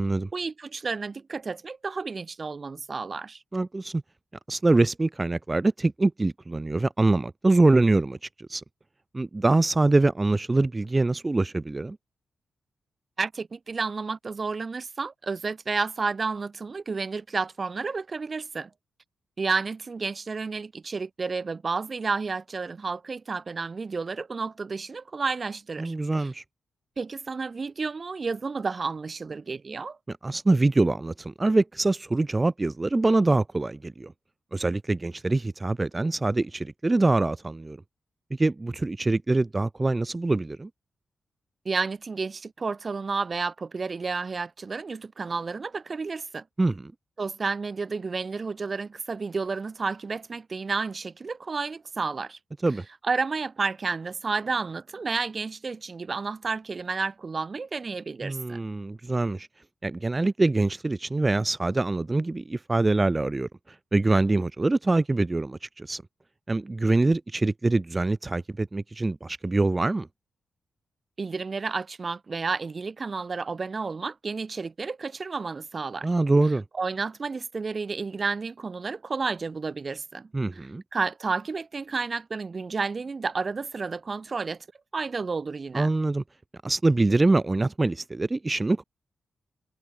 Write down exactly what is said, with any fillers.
Anladım. Bu ipuçlarına dikkat etmek daha bilinçli olmanı sağlar. Haklısın. Ya, aslında resmi kaynaklarda teknik dil kullanıyor ve anlamakta zorlanıyorum açıkçası. Imm, daha sade ve anlaşılır bilgiye nasıl ulaşabilirim? Eğer teknik dili anlamakta zorlanırsan özet veya sade anlatımlı güvenilir platformlara bakabilirsin. Diyanet'in gençlere yönelik içerikleri ve bazı ilahiyatçıların halka hitap eden videoları bu noktada işini Hımm, kolaylaştırır. güzelmiş. Peki sana video mu, yazı mı daha anlaşılır geliyor? Ya, aslında videolu anlatımlar ve kısa soru cevap yazıları bana daha kolay geliyor. Özellikle gençlere hitap eden sade içerikleri daha rahat anlıyorum. Peki bu tür içerikleri daha kolay nasıl bulabilirim? Diyanet'in gençlik portalına veya popüler ilahiyatçıların YouTube kanallarına bakabilirsin. Hı hı. Sosyal medyada güvenilir hocaların kısa videolarını takip etmek de yine aynı şekilde kolaylık sağlar. E, tabii. Arama yaparken de sade anlatım veya gençler için gibi anahtar kelimeler kullanmayı deneyebilirsin. Hımm, güzelmiş. Ya, genellikle gençler için veya sade anladığım gibi ifadelerle arıyorum ve güvendiğim hocaları takip ediyorum açıkçası. Hem güvenilir içerikleri düzenli takip etmek için başka bir yol var mı? Bildirimleri açmak veya ilgili kanallara abone olmak yeni içerikleri kaçırmamanı sağlar. A, doğru. Oynatma listeleriyle ilgilendiğin konuları kolayca bulabilirsin. Hı hı. Ka- takip ettiğin kaynakların güncelliğini de arada sırada kontrol etmek faydalı olur yine. Anladım. Ya, aslında bildirim ve oynatma listeleri işimi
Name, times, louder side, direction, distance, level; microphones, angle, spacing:
voice 1, 0.3-3.4 13.2-18.7 19.4-26.3 27.0-30.0 41.6-46.4 47.2-52.4 53.0-58.7 71.2-76.1 76.7-84.6 84.9-85.9, right 4 dB, 45° right, 2.9 m, -31 dB
voice 2, 3.5-4.0 4.5-8.6 9.1-12.0 25.8-26.4 30.1-34.1 34.5-37.8 38.3-40.7 46.6-46.9 52.6-52.8 58.2-59.5 59.8-63.5 63.9-66.0 66.5-70.1 76.0-76.6 80.3-80.8 85.7-86.2 86.6-88.8, right 2 dB, 25° right, 2.1 m, -24 dB
cardioid pair, 80°, 0 cm